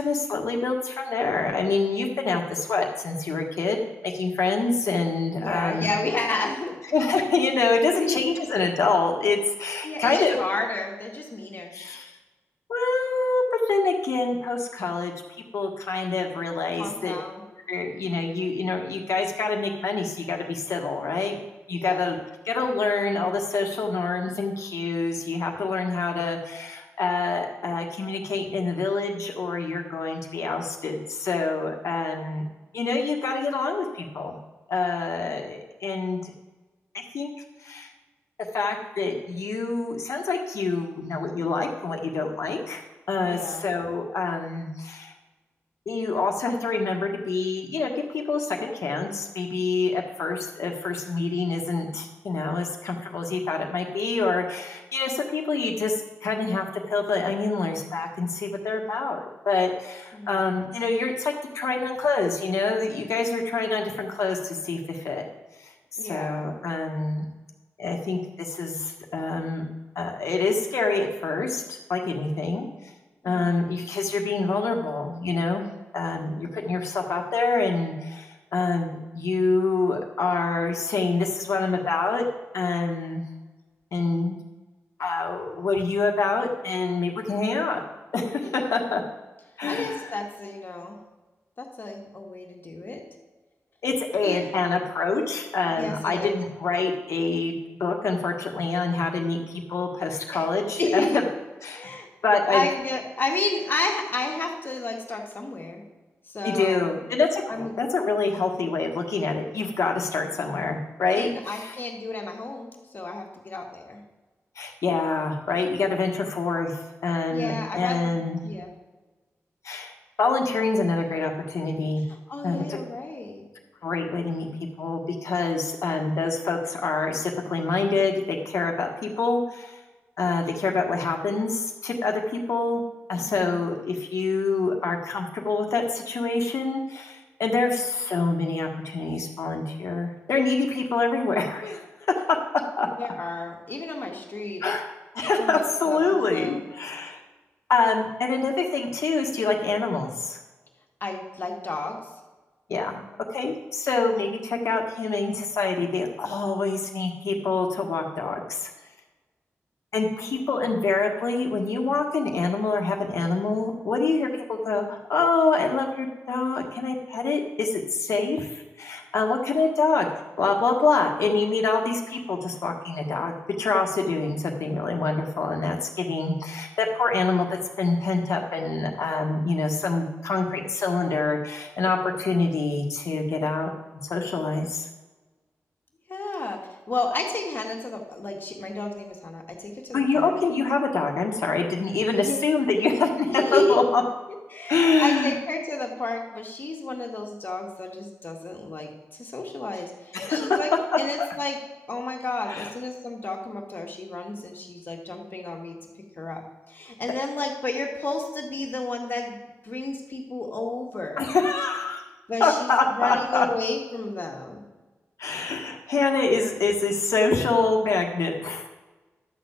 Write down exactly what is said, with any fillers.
kinda slowly builds from there. I mean, you've been at this, what, since you were a kid, making friends and, Yeah, um, yeah, we have. you know, it doesn't change as an adult. It's Yeah, it's kind just of harder. They're just meaner. well, but then again, post-college, people kind of realize Calm that down. you're you know, you you know, you guys gotta make money, so you gotta be civil, right? You gotta Yeah. you gotta learn all the social norms and cues. You have to learn how to, uh, uh, communicate in the village or you're going to be ousted. So, um, you know, you've gotta get along with people. Uh, and I think the fact that you sounds like you know what you like and what you don't like. Uh, Yeah. so um, you also have to remember to be, you know, give people a second chance. Maybe at first, a first meeting isn't, you know, as comfortable as you thought it might be, or, you know, some people you just kind of have to peel the onion layers back and see what they're about. But Mhm. um, you know, you're it's like the trying on clothes. You know, that you guys are trying on different clothes to see if they fit. So Yeah. um, I think this is um, uh, it is scary at first, like anything, um, because you're being vulnerable. You know, um, you're putting yourself out there, and um, you are saying, "This is what I'm about," um, and uh, what are you about? And maybe we can hang out. I guess that's a, you know, that's a, a way to do it. It's an And an approach. Um, yes, I yes. didn't write a book, unfortunately, on how to meet people post-college, but I I get I mean, I I have to, like, start somewhere. you do, So, and that's a I'm that's a really healthy way of looking at it. You've gotta start somewhere, right? and I can't do it at my home, so I have to get out there. Yeah, right, you gotta venture forth, um, Yeah, I got and yeah. volunteering is another great opportunity. Oh, Um, it's a yeah, right. great way to meet people because, um, those folks are civically minded, they care about people. Uh, they care about what happens to other people. Uh, Mhm. So if you are comfortable with that situation, and there's so many opportunities to volunteer. There are needy people everywhere. There are even on my street, so much stuff, Absolutely. so Um, and another thing too is, do you like animals? I like dogs. Yeah. Okay. So maybe check out Humane Society. They always need people to walk dogs. And people invariably, when you walk an animal or have an animal, what do you hear people go, "Oh, I love your dog. Can I pet it? Is it safe? Uh, what kind of dog?" Blah, blah, blah. And you meet all these people just walking a dog, but you're also doing something really wonderful, and that's giving that poor animal that's been pent up in, um, you know, some concrete cylinder an opportunity to get out and socialize. Yeah. Well, I take Hannah to the like, she my dog's name is Hannah. I take her to Oh, the you park. okay, you have a dog. I'm sorry. I didn't even Yeah. assume that you had an animal. I take her to the park, but she's one of those dogs that just doesn't like to socialize. She's like, and it's like, oh my God, as soon as some dog come up to her, she runs and she's like jumping on me to pick her up. And then like, but you're supposed to be the one that brings people over, but she's running away from them. Hannah is is a social magnet.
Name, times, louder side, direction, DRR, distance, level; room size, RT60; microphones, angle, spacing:
voice 1, 0.0-3.8 4.0-5.9 6.9-10.4 11.7-12.1 12.7-15.1 15.5-17.1 17.6-21.4 21.7-22.2 22.4-32.5 32.7-34.4 34.7-36.3 36.9-37.3 37.6-37.9 38.5-45.1 45.9-55.9 56.2-65.2 65.6-65.7 66.0-67.3 67.8-69.6 69.9-72.9 73.2-75.6 75.9-78.9 79.1-82.3 82.5-83.2 83.9-84.4 85.0-87.8 88.1-89.0 89.6-90.2 93.8-101.2 101.6-101.9 102.2-102.7 106.4-111.8 114.5-118.4 119.6-119.9 120.2-122.0 122.4-122.8 123.8-124.5 124.8-129.8 130.2-132.8 133.1-141.9 142.1-142.4 142.8-142.9 144.6-147.2 147.7-150.4 152.7-153.0 153.3-158.7 159.9-170.1 170.4-183.7 184.0-184.9 189.9-194.0 194.7-195.3 200.1-200.6 200.9-201.3 202.5-202.7 211.2-212.0 212.4-213.5 215.2-218.7, left 4 dB, 90° left, 2 dB, 1.4 m, -26 dB
voice 2, 5.4-6.8 7.9-8.2 9.8-11.7 16.7-17.4 21.7-22.1 43.2-43.7 60.1-60.5 66.0-66.5 73.2-73.6 88.4-88.9 89.6-91.0 91.6-93.0 94.2-94.5 95.7-96.4 100.3-100.5 100.8-101.2 101.7-102.1 102.5-105.8 106.3-106.9 107.5-107.8 111.1-114.0 117.3-118.7 122.0-123.4 133.2-133.6 143.0-144.6 145.4-146.6 151.0-152.1 160.2-160.8 186.1-190.3 192.1-192.4 193.3-193.8 194.5-200.7 201.0-201.6 201.9-205.8 206.2-209.4 209.6-211.3 212.3-214.7, left 3 dB, 45° left, 1 dB, 1.8 m, -31 dB
12.0 x 4.3 x 8.2 m, 1.2 s
wide cardioid pair, 115°, 5 cm